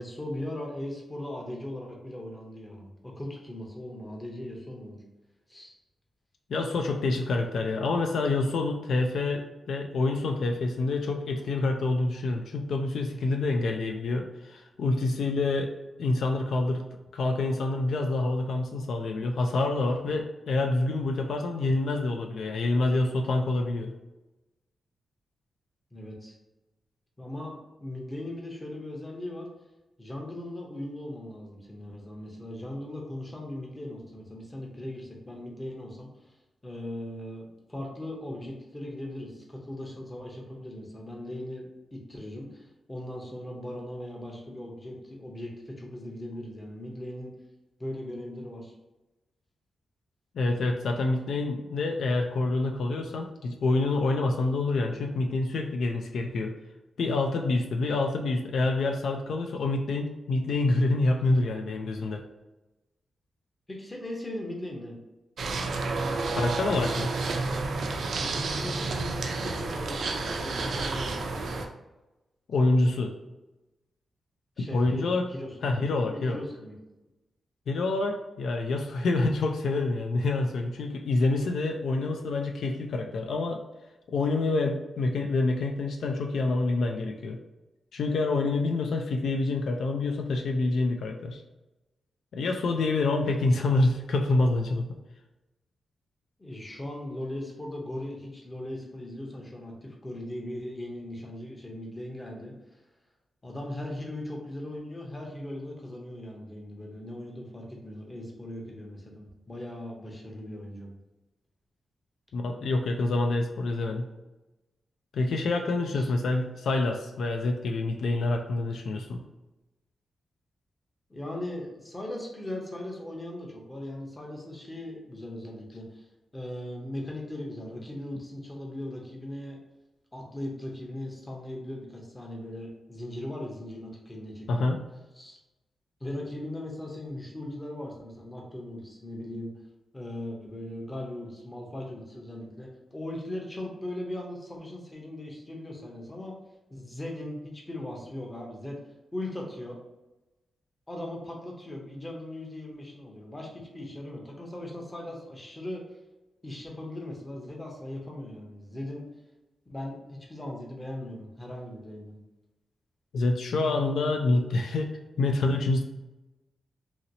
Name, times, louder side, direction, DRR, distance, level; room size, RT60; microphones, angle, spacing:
voice 1, 0.0-5.0 5.5-5.7 25.9-26.3 27.2-27.6 27.8-29.5 30.0-36.1 36.6-47.3 47.8-48.7 63.7-65.0 68.2-71.4 74.6-75.5 76.1-76.7 96.4-102.8 103.4-110.9 115.9-116.1 121.1-126.1 126.3-129.6 130.1-134.7 135.2-135.4 136.0-139.5 139.9-146.3 146.7-148.8 149.1-149.8 150.9-155.8 156.4-159.1 159.7-162.2, left 1 dB, 15° left, -1 dB, 0.7 m, -39 dB
voice 2, 6.5-15.7 16.0-16.9 17.1-24.0 50.4-56.5 57.0-62.2 66.3-67.1 72.5-73.1 74.6-75.3 75.6-76.4 77.7-83.6 84.1-87.4 87.9-91.4 92.3-94.9 112.3-114.1 115.1-119.2 134.5-134.8 163.1-164.9 165.2-165.8, left 2 dB, 80° left, 3 dB, 0.3 m, -27 dB
sound 1, 65.4-71.7, right 3 dB, 70° right, 0.3 m, -30 dB
2.9 x 2.8 x 2.7 m, 1.0 s
wide cardioid pair, 120°, 0 cm